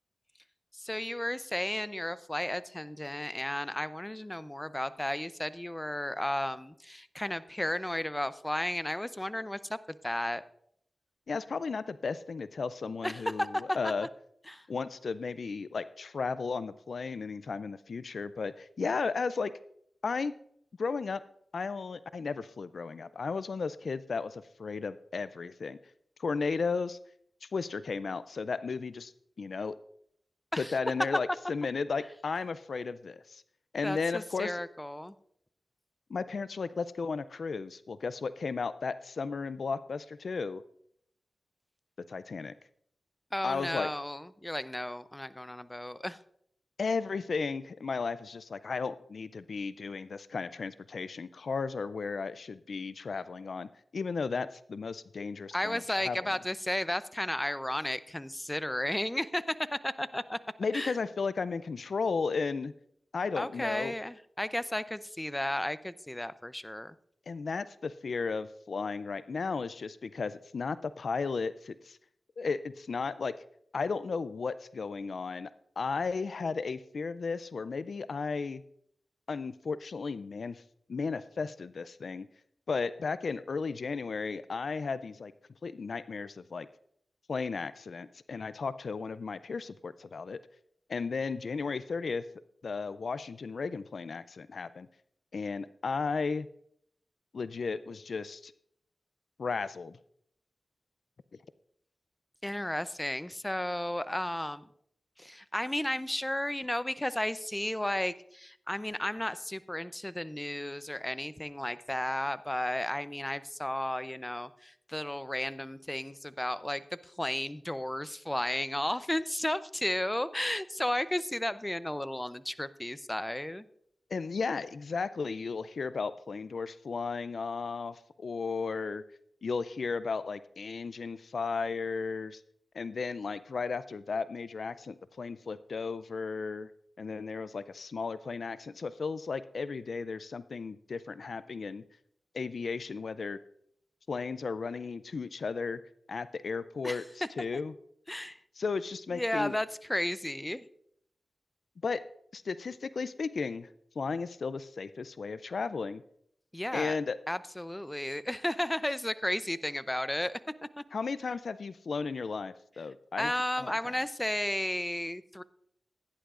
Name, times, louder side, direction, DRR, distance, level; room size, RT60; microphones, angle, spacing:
voice 1, 0.7-9.8 10.0-10.4 13.0-13.9 14.5-14.7 30.5-30.7 33.8-35.1 43.3-46.2 55.5-60.4 60.7-61.0 63.4-66.9 102.4-104.7 105.2-123.7 146.8-147.0 148.1-148.4 149.1-150.7 156.5-157.0 157.3-160.4 160.8-160.9 163.2-165.4, left 1 dB, 15° left, 14 dB, 0.6 m, -33 dB
voice 2, 11.3-14.1 14.7-19.5 20.0-20.3 20.8-21.2 21.5-25.8 26.2-27.0 27.4-29.1 29.4-29.8 30.6-33.4 33.7-34.6 36.1-40.6 42.1-42.5 43.4-43.9 46.8-56.3 60.6-62.7 63.1-63.9 67.3-72.0 72.4-73.3 73.7-75.5 75.8-78.6 79.3-80.6 80.9-82.3 82.7-85.3 85.6-86.7 87.3-90.4 90.9-92.2 92.6-94.9 95.3-96.5 97.3-98.5 99.4-100.0 124.1-129.0 129.4-132.4 132.7-136.7 137.0-141.8 142.3-143.4 144.1-145.8 146.1-147.7 148.6-149.6 151.8-152.0 152.3-153.7 154.0-156.0 156.7-157.2 160.9-163.3 163.6-164.0, left 4 dB, 75° left, 15 dB, 0.4 m, -34 dB
16.0 x 10.5 x 2.5 m, 0.69 s
cardioid pair, 45°, 0 cm